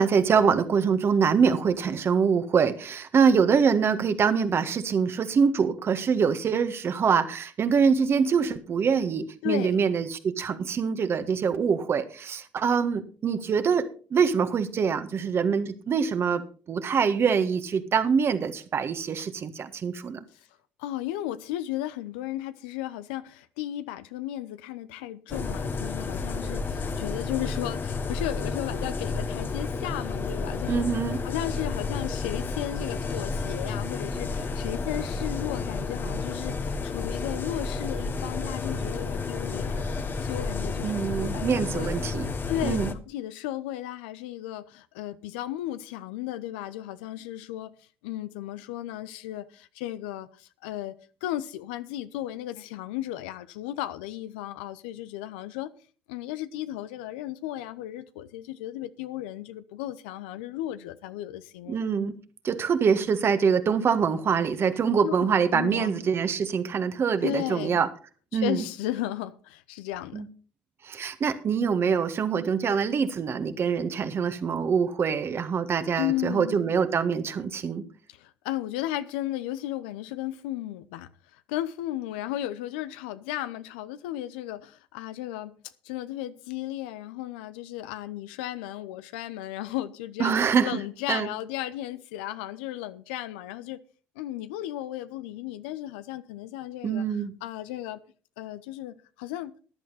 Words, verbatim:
那在交往的过程中，难免会产生误会。那有的人呢，可以当面把事情说清楚，可是有些时候啊，人跟人之间就是不愿意面对对。面的去澄清这个这些误会。嗯，你觉得为什么会是这样？就是人们为什么不太愿意去当面的去把一些事情讲清楚呢？哦，因为我其实觉得很多人他其实好像第一把这个面子看得太重了，可能好像是觉得就是说，不是有一个说法叫给个台阶下嘛，对吧？就是嗯哼。好像是好像谁先这个妥协呀，或者是谁先示弱，感觉好像就是处于一个弱势的一方，大家就觉得有一点，所以我感觉就是嗯，呃，面子问题。对，整嗯。体的社会它还是一个呃比较慕强的，对吧？就好像是说，嗯，怎么说呢？是这个呃更喜欢自己作为那个强者呀、主导的一方啊，所以就觉得好像说，嗯，要是低头这个认错呀，或者是妥协，就觉得特别丢人，就是不够强，好像是弱者才会有的行为。嗯，就特别是在这个东方文化里，在中国文化里，把面子这件事情看得特别的重对，要。嗯。确实是这样的。那你有没有生活中这样的例子呢？你跟人产生了什么误会，然后大家最后就嗯。没有当面澄清？哎，我觉得还真的，尤其是我感觉是跟父母吧，跟父母，然后有时候就是吵架嘛，吵得特别这个啊，这个真的特别激烈。然后呢，就是啊，你摔门，我摔门，然后就这样冷战，然嗯。后第二天起来好像就是冷战嘛，然后就嗯，你不理我，我也不理你，但是好像可能像这个嗯。啊，这个呃，就是好像。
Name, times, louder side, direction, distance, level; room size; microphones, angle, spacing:
voice 1, 0.0-20.2 30.7-31.2 40.8-42.3 42.6-42.9 61.7-62.2 62.4-67.9 68.3-68.6 70.1-70.2 70.8-77.8 90.2-90.8 91.1-91.3 96.8-97.3, right 6 dB, 45° right, 1.6 m, -24 dB
voice 2, 9.4-9.8 20.3-20.4 20.8-30.8 31.2-39.9 40.2-40.9 41.3-41.5 41.7-41.9 42.5-47.7 48.0-55.7 56.1-61.8 65.0-66.0 67.2-67.8 68.3-70.3 76.0-76.6 78.1-85.6 85.8-90.3 90.6-93.8 94.2-97.0 97.4-98.0 98.4-99.5, left 14 dB, 80° left, 0.7 m, -35 dB
sound 1, 25.3-42.9, left 4 dB, 40° left, 1.4 m, -31 dB
14.5 x 11.0 x 4.2 m
hypercardioid pair, 55°, 6 cm